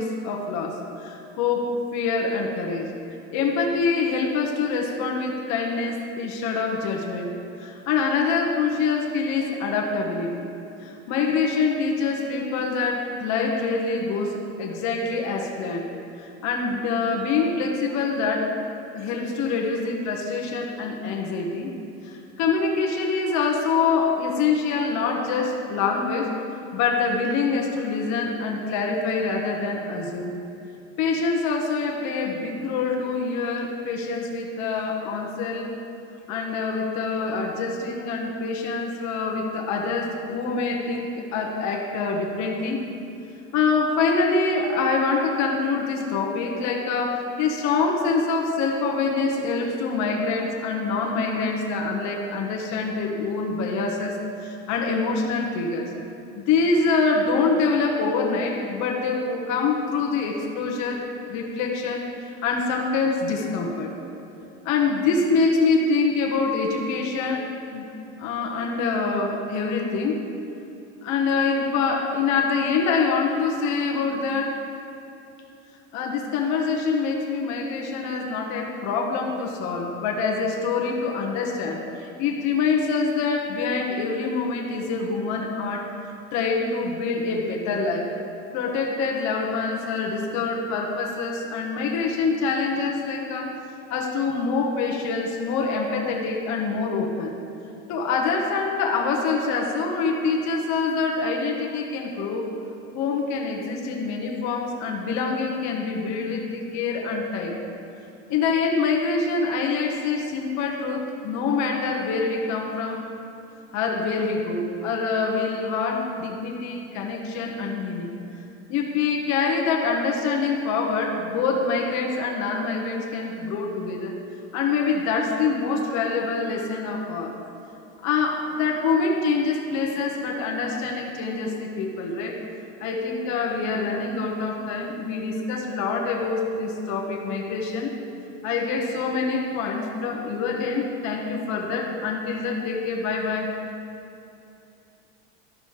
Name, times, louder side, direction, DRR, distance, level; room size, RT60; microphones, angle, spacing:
voice 1, 0.0-2.9 3.3-7.3 7.6-10.4 10.8-15.9 16.2-18.6 18.9-21.7 22.0-26.3 26.7-30.3 31.0-35.7 36.3-42.8 43.5-55.9 56.3-63.9 64.6-67.4 67.7-67.8 68.2-70.2 71.0-74.5 75.9-85.9 86.3-88.1 88.5-93.6 93.9-97.3 97.9-102.5 102.9-107.6 108.3-113.0 113.7-118.1 118.7-124.1 124.5-127.4 128.0-132.4 132.8-137.9 138.4-143.5, left 4 dB, 55° left, 0 dB, 1.3 m, -25 dB
12.5 x 5.4 x 4.8 m, 2.8 s
supercardioid pair, 100°, 33 cm